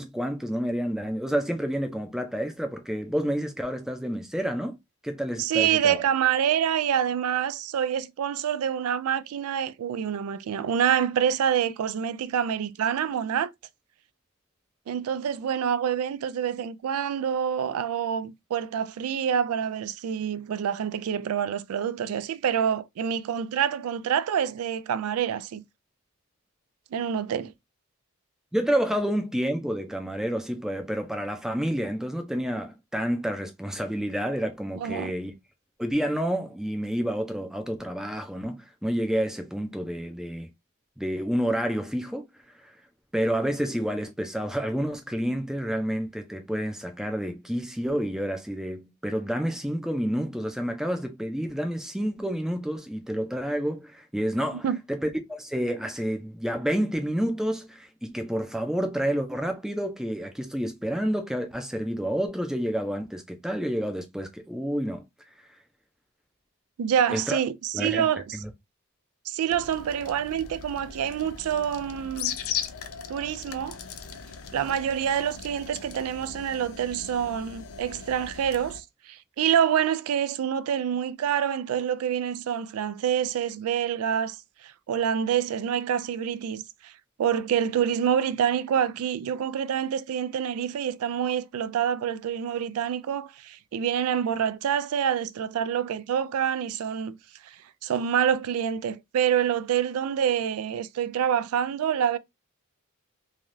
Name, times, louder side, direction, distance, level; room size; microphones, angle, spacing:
voice 1, 0.0-4.8 5.0-6.0 28.5-35.3 35.8-40.5 41.0-42.3 42.6-42.7 43.1-55.1 55.4-65.0 67.1-67.4 67.7-68.1 68.3-68.5, equal, ahead, 0.5 m, -29 dB
voice 2, 5.4-13.5 14.9-25.6 26.9-27.5 34.7-35.1 54.5-54.8 66.8-68.4 69.3-72.4 73.1-73.8 74.5-84.4 84.6-86.9 87.2-97.2 97.4-97.6 97.8-102.2, right 8 dB, 80° right, 0.3 m, -27 dB
sound 1, 69.5-78.8, left 7 dB, 75° left, 0.5 m, -38 dB
3.3 x 2.3 x 2.6 m
head